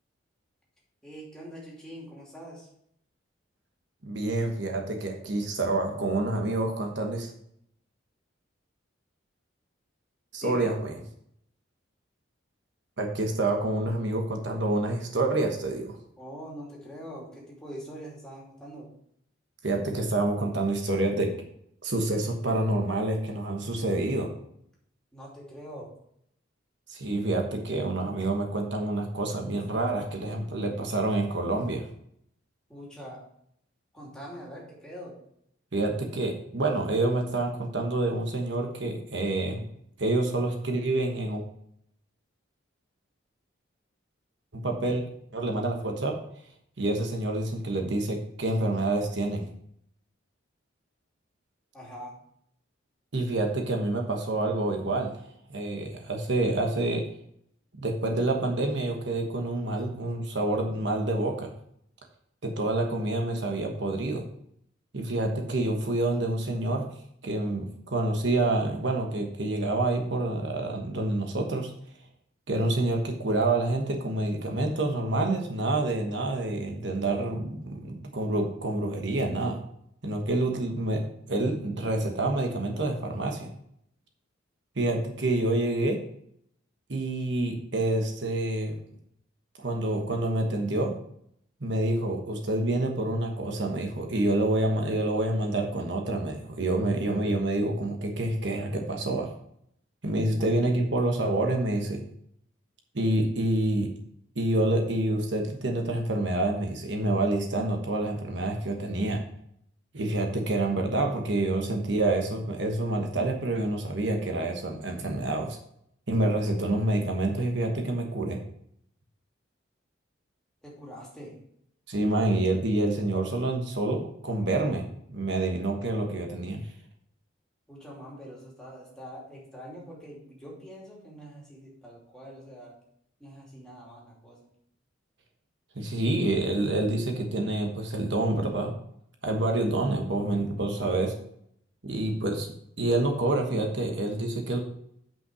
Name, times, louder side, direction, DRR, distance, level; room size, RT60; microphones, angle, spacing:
voice 1, 1.0-2.7 10.4-10.7 16.2-18.9 25.1-26.0 32.7-33.3 33.9-35.2 51.7-52.2 120.6-121.4 127.7-132.8 133.2-134.5, equal, 5° left, -4 dB, 2.7 m, -43 dB
voice 2, 4.0-7.3 10.3-11.0 13.0-16.0 19.6-21.5 21.8-24.3 26.9-31.8 35.7-39.6 40.0-41.4 44.5-45.0 45.3-46.2 46.8-49.5 53.1-55.1 55.5-57.0 57.8-61.5 62.4-64.2 64.9-66.8 67.2-71.7 72.5-79.6 80.0-83.5 84.8-86.0 86.9-88.7 89.6-90.9 91.6-99.3 100.0-102.0 102.9-103.9 104.3-109.2 109.9-115.6 116.1-118.4 121.9-126.6 135.7-138.7 139.2-141.1 141.8-142.5 142.8-144.6, right 2 dB, 60° right, 2 dB, 1.2 m, -27 dB
9.1 x 5.6 x 4.9 m, 0.70 s
head